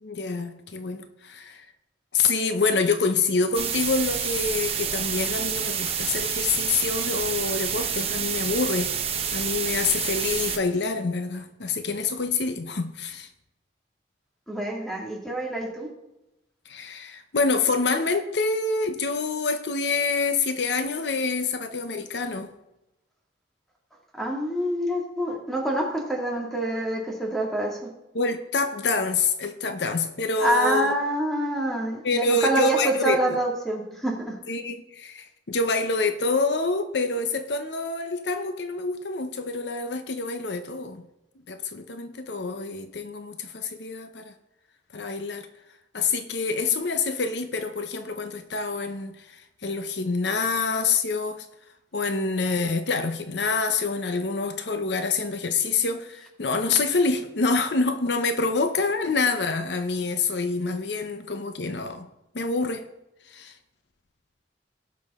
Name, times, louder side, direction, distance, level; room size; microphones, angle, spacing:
voice 1, 0.0-1.7 2.1-13.3 16.7-22.5 28.1-30.9 32.0-33.4 34.5-41.1 41.5-44.3 44.9-45.5 45.9-51.5 51.9-62.1 62.3-62.8 63.3-63.5, left 4 dB, 75° left, 0.8 m, -26 dB
sound 1, 3.5-10.6, right 7 dB, 35° right, 1.0 m, -28 dB
voice 2, 14.5-15.9 24.1-27.9 30.4-34.4, right 1 dB, ahead, 2.1 m, -26 dB
18.0 x 6.2 x 3.6 m
head